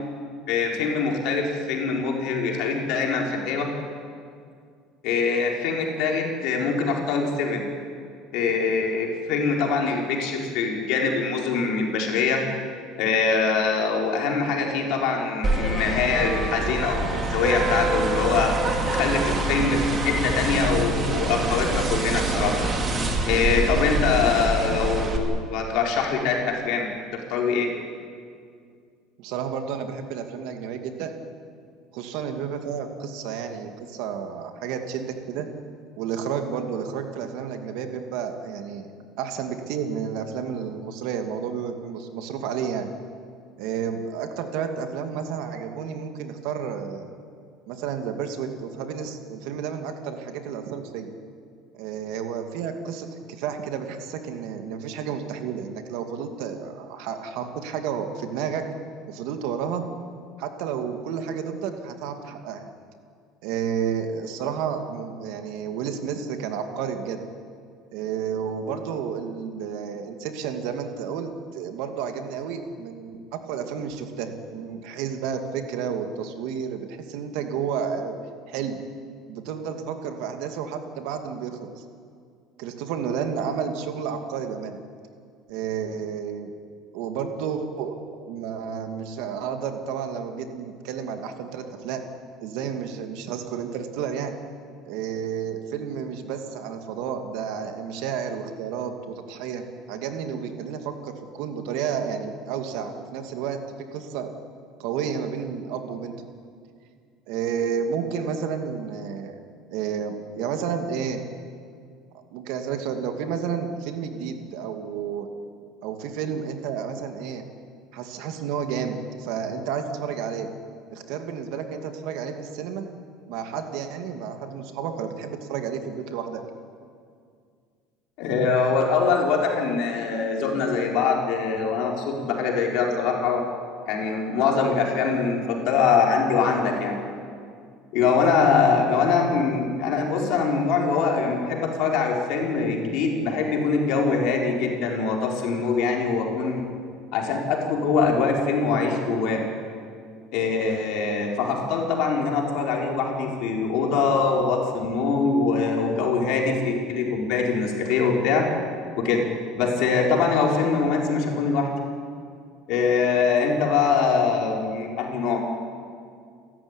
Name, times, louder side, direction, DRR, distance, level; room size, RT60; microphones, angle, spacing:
voice 1, 0.5-3.7 5.0-7.6 8.3-12.4 13.0-17.0 17.3-18.5 18.9-22.5 23.3-26.9 27.3-27.7 128.2-133.4 133.9-137.0 137.9-146.6 147.1-149.4 150.3-158.4 159.0-159.2 159.6-161.7 162.7-165.4, left 5 dB, 60° left, 0 dB, 4.6 m, -23 dB
sound 1, 15.4-25.2, right 2 dB, 20° right, 2.7 m, -25 dB
voice 2, 29.2-31.1 31.9-35.5 36.0-38.9 39.2-42.9 43.6-47.2 47.7-51.1 51.7-58.6 59.1-59.8 60.4-62.7 63.4-67.2 67.9-78.2 78.5-78.8 79.3-81.8 82.6-84.8 85.5-86.5 86.9-87.9 88.2-92.0 92.4-94.3 94.8-103.6 103.9-104.3 104.8-106.1 107.3-109.4 109.7-111.2 112.3-115.3 115.8-117.4 117.9-120.5 120.9-122.9 123.3-126.4, right 7 dB, 70° right, 6 dB, 2.5 m, -31 dB
29.0 x 13.5 x 9.9 m, 2.2 s
cardioid pair, 165°, 0 cm